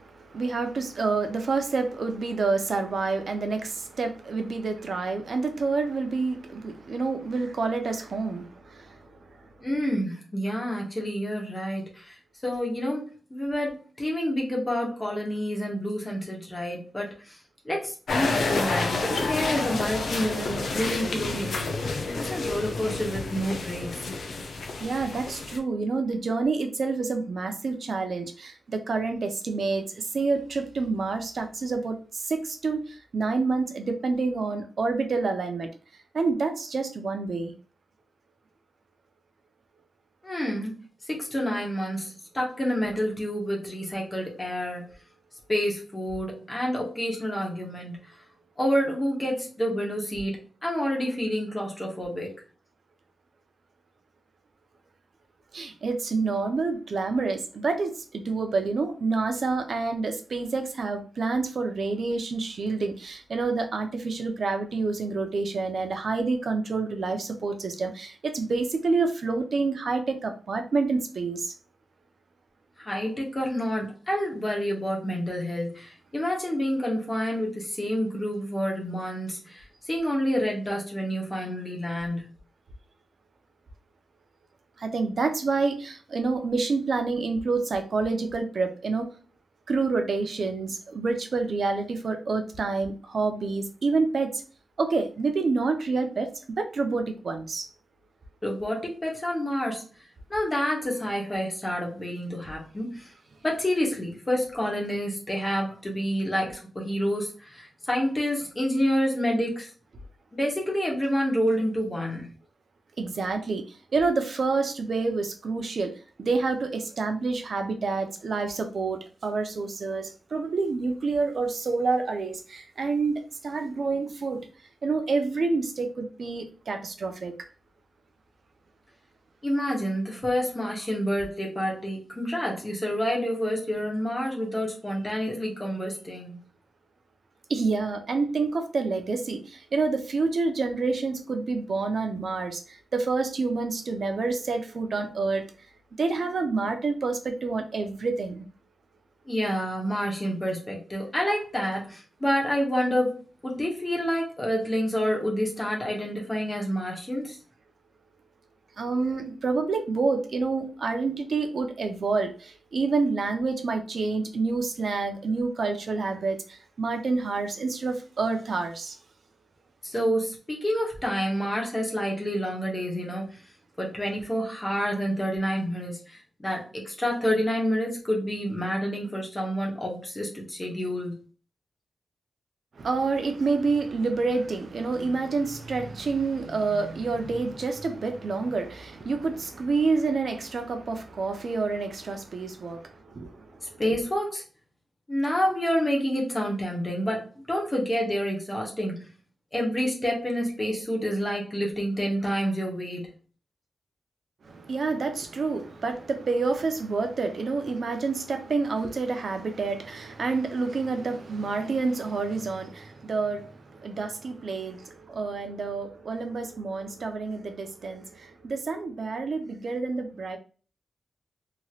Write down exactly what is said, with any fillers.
We have to uh, the first step would be the survive, and the next step would be the thrive, and the third will be, you know, we'll call it as home. Mm, yeah, actually, you're right. So, you know, we were dreaming big about colonies and blue sunsets, right? But let's be real, man. Sitting there in the balcony with the blue looking, it's a roller coaster with no brakes. Yeah, that's true. You know, the journey itself is a massive challenge. The current estimates say a trip to Mars taxes about six to nine months depending on orbital alignment. And that's just one way. Hmm, six to nine months stuck in a metal tube with recycled air, space food, and occasional argument over who gets the window seat. I'm already feeling claustrophobic. It's normal, glamorous, but it's doable. You know, NASA and SpaceX have plans for radiation shielding, you know, the artificial gravity using rotation and a highly controlled life support system. It's basically a floating high tech apartment in space. High tech or not, I'll worry about mental health. Imagine being confined with the same group for months, seeing only red dust when you finally land. I think that's why, you know, mission planning includes psychological prep, you know, crew rotations, virtual reality for Earth time, hobbies, even pets. Okay, maybe not real pets, but robotic ones. Robotic pets on Mars. Now that's a sci fi startup waiting to happen. But seriously, first colonists, they have to be like superheroes, scientists, engineers, medics, basically everyone rolled into one. Exactly. You know, the first wave is crucial. They have to establish habitats, life support, power sources, probably nuclear or solar arrays, and start growing food. You know, every mistake could be catastrophic. Imagine the first Martian birthday party. Congrats, you survived your first year on Mars without spontaneously combusting. Yeah, and think of the legacy. You know, the future generations could be born on Mars, the first humans to never set foot on Earth. They'd have a Martian perspective on everything. Yeah, Martian perspective. I like that. But I wonder, would they feel like Earthlings or would they start identifying as Martians? Um, probably both. You know, identity would evolve. Even language might change, new slang, new cultural habits, Martin hours instead of Earth hours. So, speaking of time, Mars has slightly longer days, you know, for twenty-four hours and thirty-nine minutes. That extra thirty-nine minutes could be maddening for someone obsessed with schedule. Or it may be liberating. You know, imagine stretching uh, your day just a bit longer. You could squeeze in an extra cup of coffee or an extra spacewalk. Spacewalks? Now you're making it sound tempting, but don't forget they're exhausting. Every step in a spacesuit is like lifting ten times your weight. Yeah, that's true, but the payoff is worth it. You know, imagine stepping outside a habitat and looking at the Martian's horizon, the dusty plains, uh, and the Olympus Mons towering in the distance. The sun barely bigger than the bright.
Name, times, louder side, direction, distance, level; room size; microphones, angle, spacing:
voice 1, 0.3-8.5 24.8-29.8 30.1-32.0 32.3-32.8 33.1-35.7 36.1-37.5 55.5-71.5 84.8-89.1 89.7-94.3 94.8-97.7 113.0-113.6 113.9-115.9 116.2-124.4 124.8-127.3 137.5-139.4 139.7-142.6 142.9-145.4 146.0-148.4 158.8-162.3 162.7-166.4 166.8-168.9 182.8-192.8 193.2-193.3 204.5-213.4 213.8-214.8 215.1-220.4, right 4 dB, 55° right, 0.5 m, -28 dB
voice 2, 9.6-17.4 17.6-21.6 22.1-24.0 40.2-40.7 41.1-44.9 45.5-48.0 48.6-52.3 72.8-82.3 98.4-99.8 100.3-103.1 103.4-109.7 110.3-112.3 129.4-136.4 149.3-153.1 153.4-157.4 169.8-173.4 173.8-181.2 193.8-194.4 195.1-199.0 199.5-203.1, equal, 20° left, 0.9 m, -28 dB
sound 1, 18.1-25.6, left 3 dB, 80° left, 0.5 m, -29 dB
2.9 x 2.8 x 2.3 m
wide cardioid pair, 175°, 0 cm